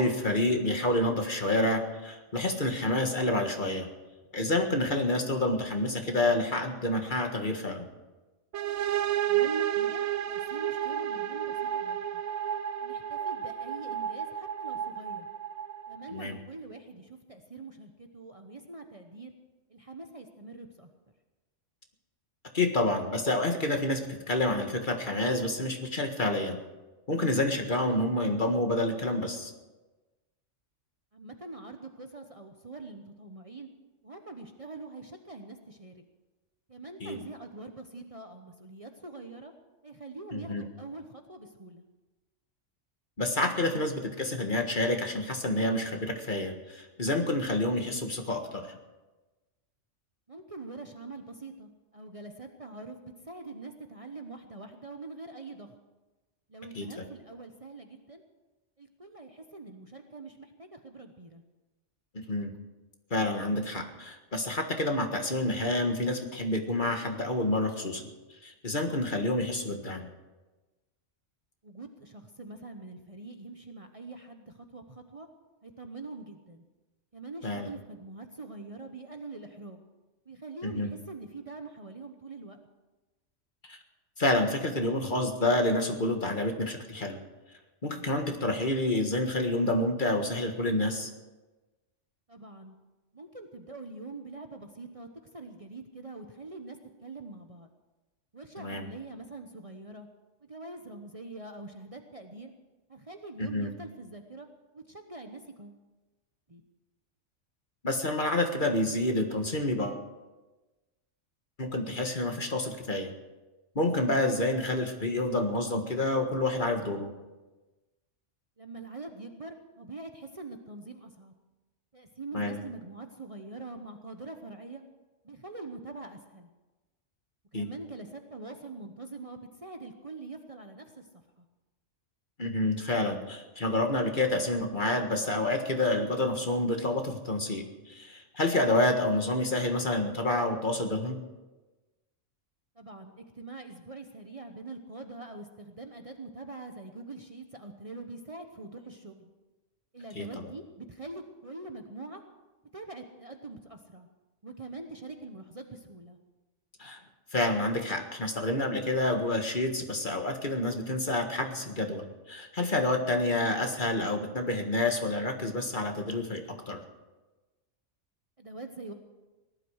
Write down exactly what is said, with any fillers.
الفريق بيحاول ينظف الشوارع، لاحظت إن الحماس قل بعد شوية. إزاي ممكن نخلي الناس تفضل متحمسة كده لحد ما نحقق تغيير فعلا؟ لما الجميع يسيبوا الشغل مهام بسيطة واضحة ونحتفل بأي إنجاز حتى لو صغير. كمان لما تمام. كل واحد يشوف تأثير مشاركته أو يسمع تقدير، الحماس هيستمر بس أكتر. أكيد طبعا، بس أوقات كده في ناس بتتكلم عن الفكرة بحماس بس مش بتشارك فعليا. ممكن إزاي نشجعهم إن هم ينضموا بدل الكلام بس؟ عامة عرض قصص أو صور للمتطوعين وهم بيشتغلوا هيشجع الناس تشارك. كمان أكيد. توزيع أدوار بسيطة أو مسؤوليات صغيرة هيخليهم ياخدوا مهم. أول خطوة بسهولة. بس ساعات كده في ناس بتتكسف إن هي تشارك عشان حاسة إن هي مش خبيرة كفاية. إزاي ممكن نخليهم يحسوا بثقة أكتر؟ ممكن ورش عمل بسيطة أو جلسات تعارف بتساعد الناس تتعلم واحدة واحدة ومن غير أي ضغط. لو أكيد المهام في فاهم. الأول سهلة جدا، الكل هيحس إن المشاركة مش محتاجة خبرة كبيرة. مهم. فعلا عندك حق. بس حتى كده مع تقسيم المهام في ناس بتحب يكون معاها حد أول مرة خصوصا. إزاي ممكن نخليهم يحسوا بالدعم؟ وجود شخص مثلا من الفريق يمشي مع أي حد خطوة بخطوة هيطمنهم جدا. كمان الشغل في فعلا. مجموعات صغيرة بيقلل الإحراج ويخليهم يحسوا مهم. إن في دعم حواليهم طول الوقت. فعلا فكرة اليوم الخاص ده لناس الجدد عجبتني بشكل حلو. ممكن كمان تقترحي لي إزاي نخلي اليوم ده ممتع وسهل لكل الناس؟ طبعا ممكن تبدأوا اليوم بلعبة بسيطة تكسر الجليد كده وتخلي الناس تتكلم مع بعض. ورشة تمام. فنية مثلا صغيرة وجوائز رمزية أو شهادات تقدير هتخلي اليوم يفضل في مهم. الذاكرة وتشجع الناس يكون. بس لما العدد كده بيزيد التنظيم بيبقى ممكن تحس إن مفيش تواصل كفاية. ممكن بقى إزاي نخلي الفريق يفضل منظم كده وكل واحد عارف دوره؟ لما العدد يكبر طبيعي تحس إن التنظيم أصعب. تقسيم الناس تمام. لمجموعات صغيرة مع قادرة فرعية بيخلي المتابعة أسهل. وكمان أكيد. جلسات تواصل منتظمة بتساعد الكل يفضل على نفس الصفحة. اهم، فعلًا، إحنا جرّبنا قبل كده تقسيم المجموعات، بس أوقات كده الجدى نفسهم بيتلخبطوا في التنسيق. هل في أدوات أو نظام يسهّل مثلًا المتابعة والتواصل بينهم؟ طبعا اجتماع أسبوعي سريع بين القادة أو استخدام أداة متابعة زي جوجل شيتس أو تريلو بيساعد في وضوح الشغل. أكيد الأدوات طبعًا. دي بتخلي كل مجموعة تتابع التقدم بأسرع وكمان تشارك الملاحظات بسهولة. فعلًا عندِك حق، إحنا استخدمنا قبل كده جوجل شيتس بس أوقات كده الناس بتنسى تحدّث الجدول. هل في أدوات تانية أسهل أو بتنبّه الناس والّا نركّز بس على تدريب الفريق أكتر؟ أدوات زي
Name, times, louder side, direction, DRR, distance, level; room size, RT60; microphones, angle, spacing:
voice 1, 0.0-3.9 4.3-7.9 16.1-16.4 22.5-24.0 24.3-26.6 27.1-29.5 37.0-37.2 40.3-40.6 43.2-48.8 56.7-57.1 62.1-62.5 63.1-68.0 68.4-70.1 77.4-77.7 80.6-80.9 83.7-83.8 84.2-87.2 87.8-91.1 98.6-98.9 103.4-103.7 107.8-110.0 111.6-113.1 113.8-117.1 122.3-122.6 127.5-127.7 132.4-141.2 150.1-150.5 156.8-157.0 157.3-166.8, left 2 dB, 40° left, 4 dB, 1.8 m, -28 dB
sound 1, 8.5-16.2, right 11 dB, 70° right, 1.0 m, -31 dB
voice 2, 9.3-12.2 12.8-15.3 15.9-19.3 19.7-20.9 31.1-33.7 34.0-36.0 36.7-39.5 39.8-41.8 50.3-55.7 56.5-58.2 58.8-61.4 71.6-75.3 75.6-76.6 77.1-79.8 80.3-82.6 92.3-92.7 93.1-95.1 95.3-97.7 98.3-100.1 100.4-102.5 102.9-104.5 104.7-105.8 106.5-106.6 118.6-121.3 121.9-124.8 125.2-126.5 127.5-131.0 131.4-131.5 142.8-149.3 149.9-152.2 152.7-154.1 154.4-156.2 168.4-168.9, right 3 dB, 30° right, 5 dB, 1.1 m, -44 dB
18.0 x 12.0 x 6.4 m, 1.1 s
omnidirectional pair, 1.3 m